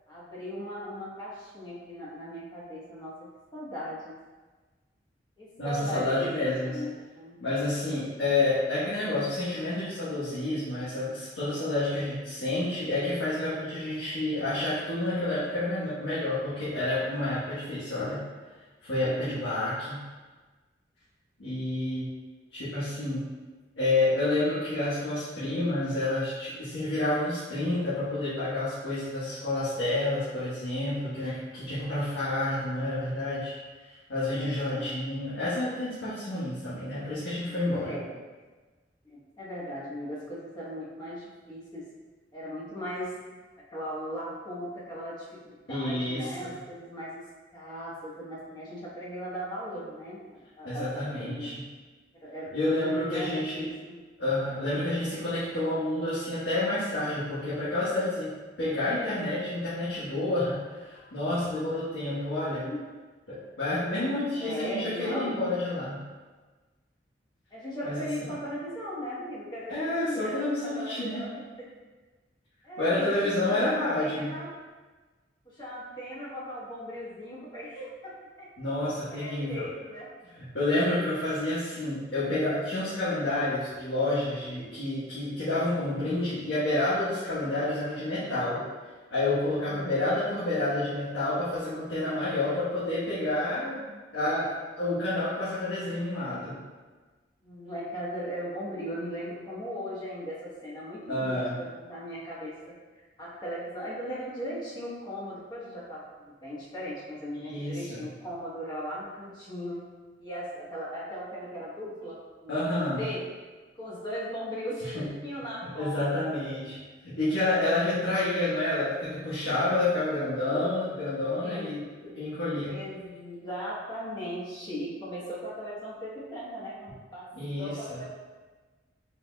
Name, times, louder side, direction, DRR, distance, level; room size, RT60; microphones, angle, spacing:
voice 1, 0.1-3.1 3.5-4.2 5.4-6.3 6.6-7.4 19.0-19.2 34.3-35.0 37.5-38.1 39.0-41.8 42.3-43.2 43.7-47.2 47.5-51.5 52.1-52.5 52.8-54.0 62.6-62.9 64.3-65.4 67.5-71.3 71.6-71.7 72.6-74.5 75.4-78.5 79.2-80.1 87.4-87.7 89.7-90.1 97.4-109.8 110.2-113.2 113.7-116.2 120.5-120.7 121.4-121.7 122.7-127.3 127.6-128.1, equal, 25° left, -7 dB, 1.1 m, -38 dB
voice 2, 5.6-6.8 7.4-18.2 18.8-20.0 21.4-22.1 22.5-23.3 23.8-33.5 33.9-37.9 45.7-46.5 50.6-51.5 52.5-53.7 54.2-58.3 58.6-62.7 63.3-66.0 67.8-68.3 69.7-71.3 72.8-74.4 78.6-79.7 80.3-88.6 89.1-93.9 94.1-96.6 101.1-101.6 107.4-108.0 112.5-113.0 114.8-115.0 115.8-116.8 117.2-121.8 122.1-122.8 127.4-128.0, left 2 dB, 90° left, -13 dB, 1.3 m, -29 dB
4.4 x 3.9 x 2.3 m, 1.3 s
head